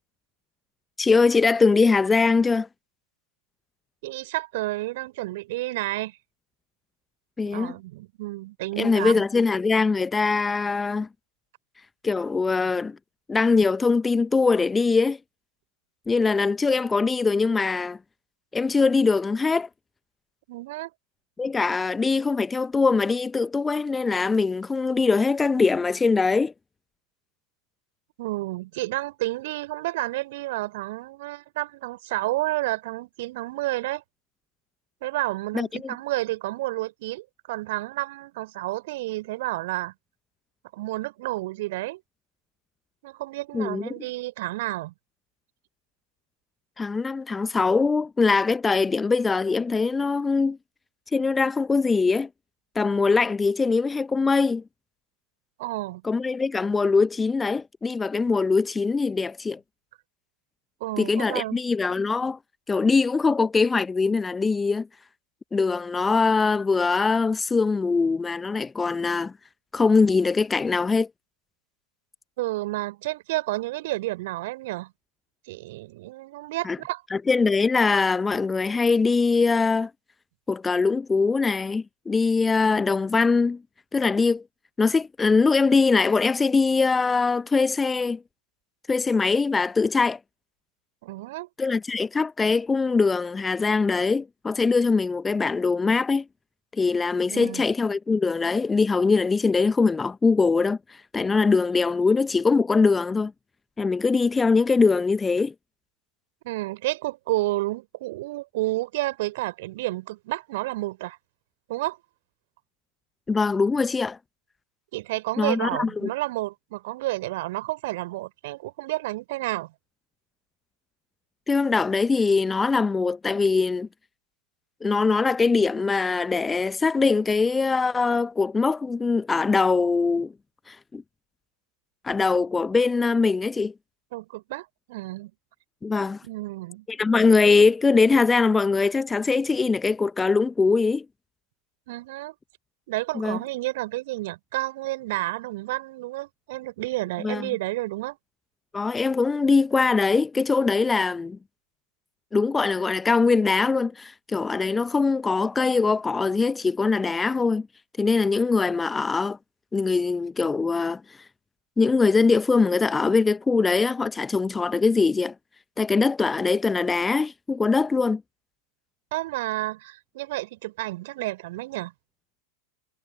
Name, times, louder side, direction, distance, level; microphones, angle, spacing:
voice 1, 1.0-2.7 7.4-7.8 8.8-11.1 12.0-13.0 13.3-15.2 16.1-18.0 18.5-19.7 21.4-26.5 35.5-35.9 43.5-43.9 46.8-50.6 51.1-52.3 52.7-54.6 56.0-59.6 61.0-62.4 62.7-64.9 65.5-69.3 69.7-71.1 76.6-76.8 77.1-79.9 80.5-83.6 83.9-84.4 84.8-88.2 88.9-90.2 91.6-96.2 96.8-103.3 103.8-105.5 113.3-114.2 115.4-116.1 121.5-123.9 124.8-130.3 130.7-131.0 132.0-133.7 135.8-136.2 136.9-141.1 143.1-143.4 147.2-147.5 148.7-151.4 152.3-157.7 158.0-159.4 159.7-161.0 161.8-165.3 165.8-168.2, left 4 dB, 15° left, 0.9 m, -22 dB
voice 2, 4.0-6.2 7.4-9.2 20.5-20.9 28.2-34.0 35.0-39.9 40.7-42.0 43.0-44.9 55.6-56.0 60.8-61.6 72.4-74.9 75.5-77.0 91.0-91.5 97.2-97.7 106.4-111.2 111.7-112.0 114.9-119.7 134.1-135.3 136.2-136.9 141.9-142.3 142.9-148.2 169.1-171.9, right 18 dB, 50° right, 4.0 m, -30 dB
figure-of-eight pair, 90°, 0 cm